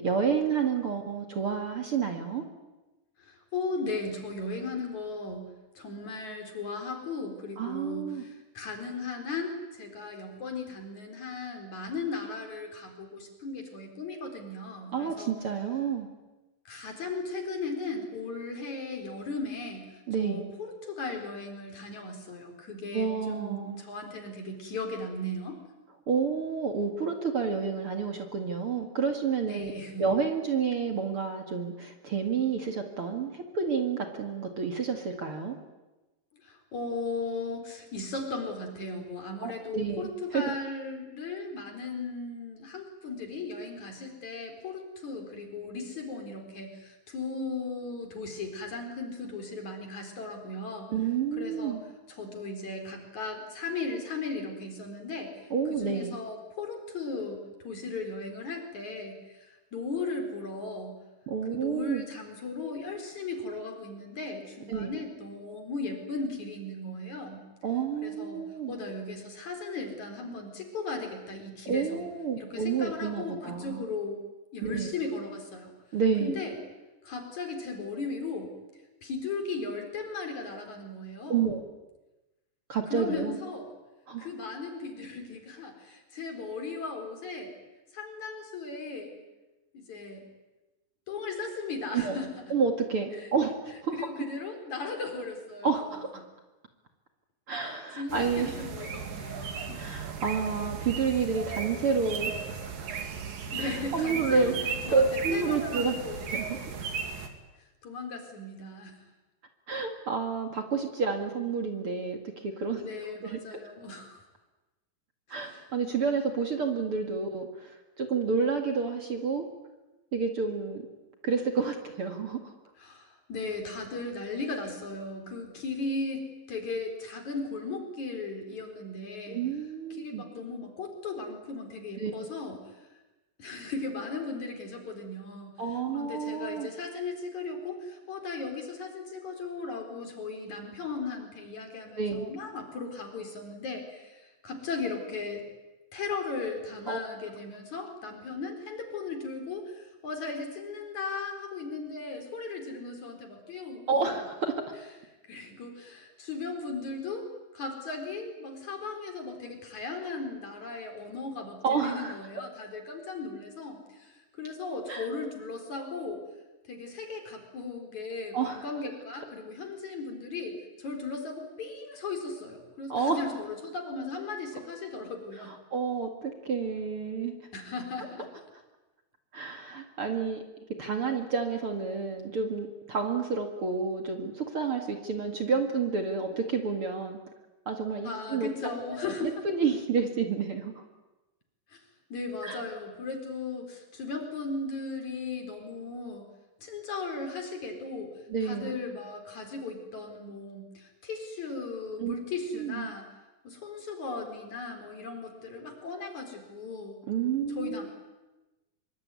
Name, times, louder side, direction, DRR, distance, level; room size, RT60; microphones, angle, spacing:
voice 1, 0.0-2.5 7.6-8.2 14.9-16.1 20.1-20.5 22.9-23.8 26.1-29.7 30.0-35.6 39.4-40.4 50.9-51.8 55.5-56.2 61.3-62.0 64.7-65.0 67.6-68.7 71.7-73.9 74.6-74.9 75.9-76.4 81.3-81.6 82.7-83.4 84.1-84.3 91.9-92.2 92.5-94.2 95.6-96.2 97.5-98.6 99.7-102.9 103.6-105.9 106.3-106.7 109.7-112.8 113.2-113.6 115.3-119.5 120.1-120.8 121.2-122.5 129.3-130.3 132.0-132.3 135.6-136.7 142.0-142.3 146.9-147.0 153.9-154.5 161.6-162.2 164.9-165.1 168.3-168.6 172.9-173.2 175.4-177.3 179.3-180.4 180.8-187.2 187.7-188.5 188.9-190.8 192.4-192.6 198.3-198.8 202.0-202.1 202.5-202.9 207.1-207.9, right 5 dB, 45° right, 4 dB, 2.6 m, -30 dB
voice 2, 3.2-5.5 5.8-15.3 16.7-25.6 29.5-30.1 36.3-50.9 51.4-51.8 52.1-61.0 61.5-67.4 68.0-72.0 72.4-74.2 74.5-75.7 76.2-76.6 77.0-78.5 79.0-81.5 82.9-83.7 84.2-87.5 87.9-89.2 89.7-90.2 91.1-92.3 93.1-93.3 93.9-95.9 98.0-99.8 103.5-105.0 105.3-106.2 107.8-109.0 112.8-114.2 115.3-115.7 122.8-129.4 130.0-132.8 133.4-135.6 135.9-145.4 145.9-154.0 155.3-157.3 157.5-166.2 166.7-175.5 177.5-178.3 188.0-189.5 191.7-191.8 192.1-196.3 196.6-198.1 198.4-203.1 203.4-207.0 207.6-207.9, left 3 dB, 55° left, 4 dB, 5.4 m, -37 dB
sound 1, 98.1-107.3, right 5 dB, 75° right, 4.2 m, -36 dB
25.5 x 24.0 x 9.8 m, 1.1 s
omnidirectional pair, 4.0 m